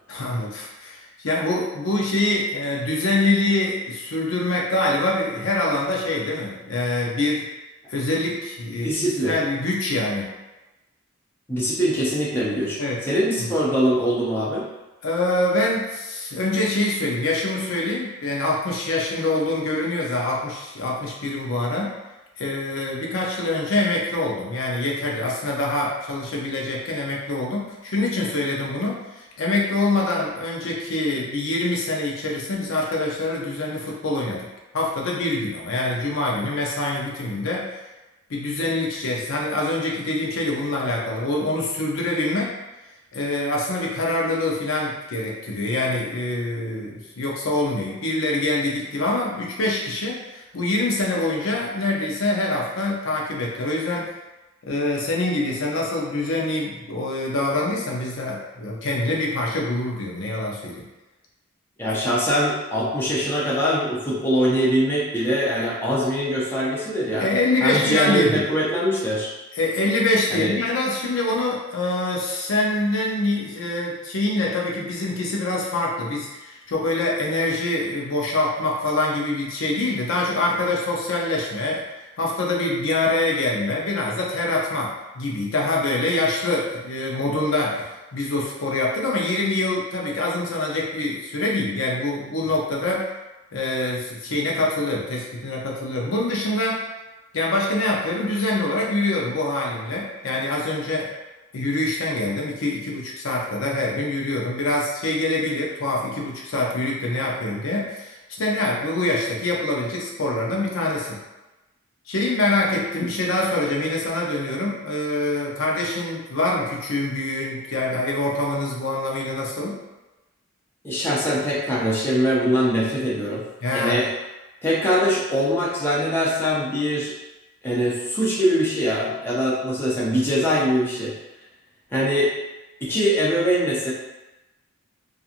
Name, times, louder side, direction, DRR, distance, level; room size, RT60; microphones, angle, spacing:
voice 1, 0.1-7.4 7.9-10.3 12.8-13.0 15.0-21.9 22.4-34.5 34.7-37.7 38.3-42.5 43.1-54.1 54.6-60.8 67.2-68.4 69.5-81.8 82.2-93.1 93.5-96.8 97.3-101.1 101.5-111.2 112.1-119.8 123.6-124.0, left 2 dB, 75° left, -2 dB, 0.6 m, -25 dB
voice 2, 8.8-9.3 11.5-14.7 61.8-67.3 67.6-69.3 70.3-70.5 120.8-123.4 123.7-124.1 124.6-127.1 127.6-131.1 131.9-132.4 132.8-133.9, equal, 10° left, -7 dB, 0.6 m, -22 dB
2.9 x 2.4 x 2.4 m, 1.0 s
head